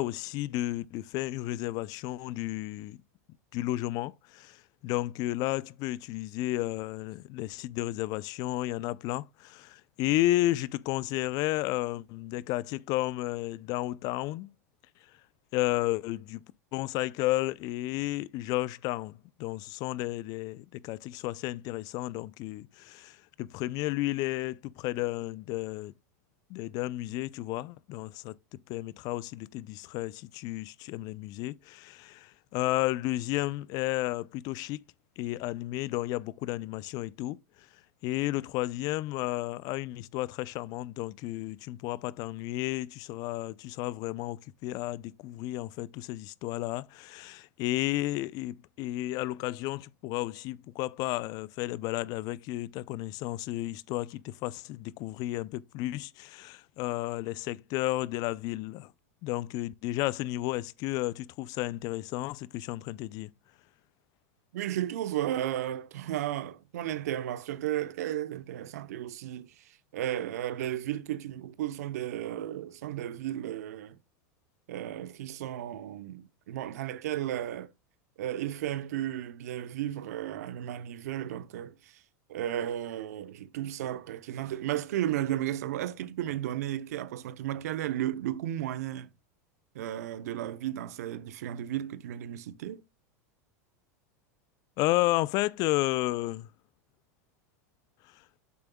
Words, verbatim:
aussi de, de faire une réservation du, du logement. Donc euh, là, tu peux utiliser euh, les sites de réservation, il y en a plein. Et je te conseillerais euh, des quartiers comme euh, Downtown, euh, Dupont Cycle et Georgetown. Donc, ce sont des, des, des quartiers qui sont assez intéressants. Donc, euh, le premier, lui, il est tout près d'un d'un- d'un- d'un musée, tu vois. Donc, ça te permettra aussi de te distraire si tu, si tu aimes les musées. Euh, le deuxième est euh, plutôt chic et animé, donc il y a beaucoup d'animation et tout. Et le troisième euh, a une histoire très charmante, donc euh, tu ne pourras pas t'ennuyer, tu seras, tu seras vraiment occupé à découvrir en fait toutes ces histoires-là. Et, et, et à l'occasion, tu pourras aussi, pourquoi pas, euh, faire des balades avec euh, ta connaissance, euh, histoire qui te fasse découvrir un peu plus euh, les secteurs de la ville. Donc euh, déjà à ce niveau, est-ce que euh, tu trouves ça intéressant, ce que je suis en train de te dire? Oui, je trouve euh, ton, ton intervention très, très intéressante et aussi euh, euh, les villes que tu me proposes sont des, euh, sont des villes euh, euh, qui sont bon, dans lesquelles euh, euh, il fait un peu bien vivre, euh, même en hiver. Donc, euh, euh, je trouve ça pertinent. Mais est-ce que j'aimerais j'aimerais savoir, est-ce que tu peux me donner que- approximativement quel est le, le coût moyen euh, de la vie dans ces différentes villes que tu viens de me citer? Euh, en fait, euh,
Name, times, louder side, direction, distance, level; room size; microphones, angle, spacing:
voice 1, 0.0-3.0 3.5-14.5 15.5-16.4 16.7-25.9 26.5-28.3 28.7-34.8 35.2-37.4 38.0-58.9 59.2-63.3 94.8-96.5, left 17 dB, 50° left, 0.5 m, -32 dB
voice 2, 64.5-74.0 74.7-77.7 78.2-82.0 82.3-89.1 89.7-92.8, right 12 dB, 75° right, 0.7 m, -34 dB
8.6 x 6.9 x 2.2 m
hypercardioid pair, 105°, 9 cm